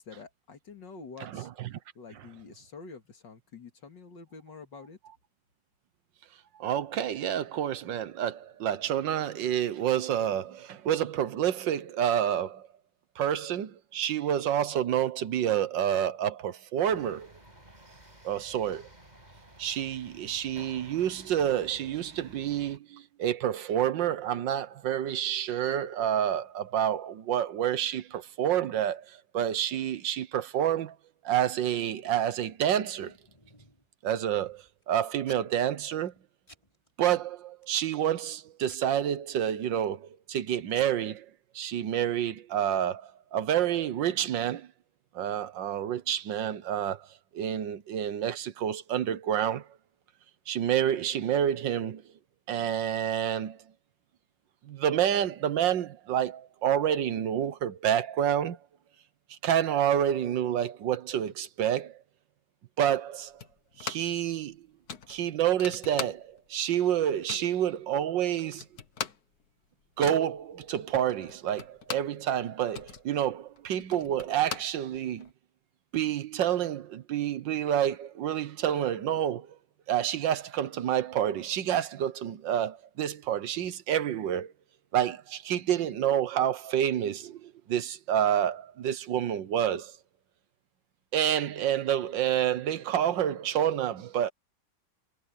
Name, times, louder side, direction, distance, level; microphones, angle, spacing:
voice 1, 0.0-1.5 1.9-5.0, left 4 dB, 75° left, 3.0 m, -47 dB
voice 2, 1.2-1.7 6.6-12.7 13.2-17.3 18.2-18.9 19.6-31.0 31.2-33.1 34.0-36.1 37.0-41.3 41.5-44.7 45.1-47.1 47.3-49.7 50.5-52.0 52.5-53.6 54.6-58.6 59.3-62.0 62.8-63.4 63.8-64.7 65.1-68.6 70.0-75.3 75.9-79.5 79.9-84.5 84.9-90.0 91.1-94.3, right 10 dB, 80° right, 1.7 m, -28 dB
sound 1, 16.9-22.8, right 1 dB, 20° right, 6.1 m, -53 dB
Packing tape duct tape / Tearing, 32.5-33.9 34.3-34.8 35.2-35.7 36.0-36.2 36.5-37.2 37.6-38.0 38.7-40.0 40.4-40.5 40.7-40.9, left 1 dB, 15° left, 6.8 m, -55 dB
sound 2, 63.4-64.2 64.5-64.6 64.9-66.6 66.8-67.6 68.1-68.2 68.4-72.2 72.5-75.3, left 7 dB, 60° left, 1.9 m, -40 dB
omnidirectional pair, 2.0 m